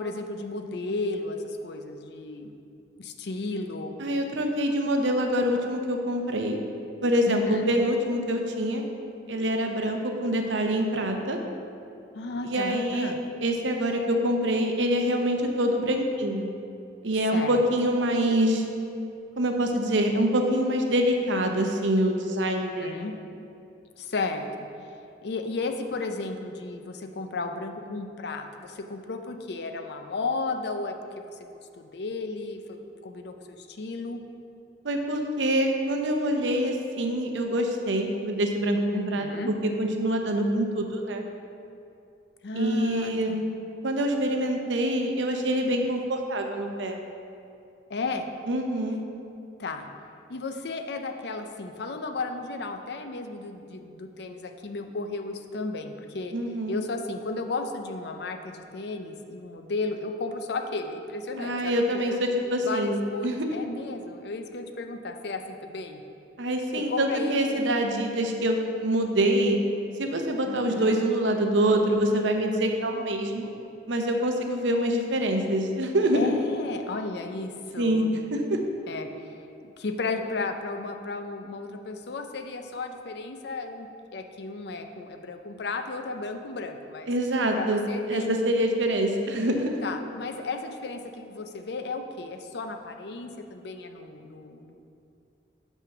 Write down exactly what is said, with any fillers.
por exemplo, de modelo, essas coisas, de estilo? Ah, eu troquei de modelo agora o último que eu comprei. Por exemplo, o Uhum. penúltimo que eu tinha, ele era branco com detalhe em prata. Ah, E tá. aí, Aham. esse agora que eu comprei, ele é realmente todo branquinho. E é um pouquinho Certo. mais, como eu posso dizer? É um pouquinho mais delicado, assim, o design dele. Uhum. Certo. E e esse, por exemplo, de você comprar o branco com prata, você comprou porque era uma moda ou é porque você gostou dele, foi combinou com o seu estilo? Foi porque quando eu olhei assim, eu gostei desse branco com prata, Uhum. porque continua dando com tudo, né? Ah, E tá. quando eu experimentei, eu achei ele bem confortável no pé. É? Uhum. Tá. E você é daquela assim, falando agora no geral, até mesmo do de do tênis aqui, me ocorreu isso também, porque eu Uhum. sou assim, quando eu gosto de uma marca de tênis e um modelo, eu compro só aquele, impressionante, Ah, sabe, eu eu também sou vejo tipo várias assim. coisas é mesmo? É isso que eu ia te perguntar, você é assim também? Ai, Você sim, compra tanto que esse da Adidas que eu mudei, se você botar os dois um do lado do outro, você vai me dizer que é o mesmo, mas eu consigo ver umas diferenças. É, olha Sim. isso. É, que pra pra pra uma pra uma outra pessoa seria só a diferença é que um é com é branco com prata e o outro é branco com branco, mas pra Exato, você essa tem seria a diferença. Tá, mas essa diferença que você vê é o quê? É só na aparência, também é no no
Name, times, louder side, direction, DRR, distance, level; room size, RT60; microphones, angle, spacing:
voice 1, 0.0-2.6 3.0-4.0 7.3-7.7 12.1-13.2 17.3-17.7 22.8-23.1 24.0-24.7 25.2-30.9 31.2-31.4 31.8-34.2 38.9-39.5 42.4-43.5 47.9-48.3 49.6-49.9 50.3-56.3 56.7-62.2 62.6-66.0 66.9-67.5 70.5-70.9 76.1-78.2 78.9-79.4 79.8-87.1 87.5-88.3 89.8-94.7, left 3 dB, 60° left, 6 dB, 0.5 m, -34 dB
voice 2, 4.0-6.6 7.0-8.8 9.3-11.4 12.4-13.1 13.4-16.5 17.0-18.6 19.4-23.1 34.8-39.3 39.8-41.2 42.5-43.4 43.8-47.0 48.5-49.0 56.3-56.7 61.4-63.0 63.2-63.5 66.4-69.6 70.0-73.5 73.9-76.4 77.8-78.4 87.1-89.8, right 1 dB, 85° right, 3 dB, 0.8 m, -25 dB
5.8 x 5.6 x 5.8 m, 2.6 s
head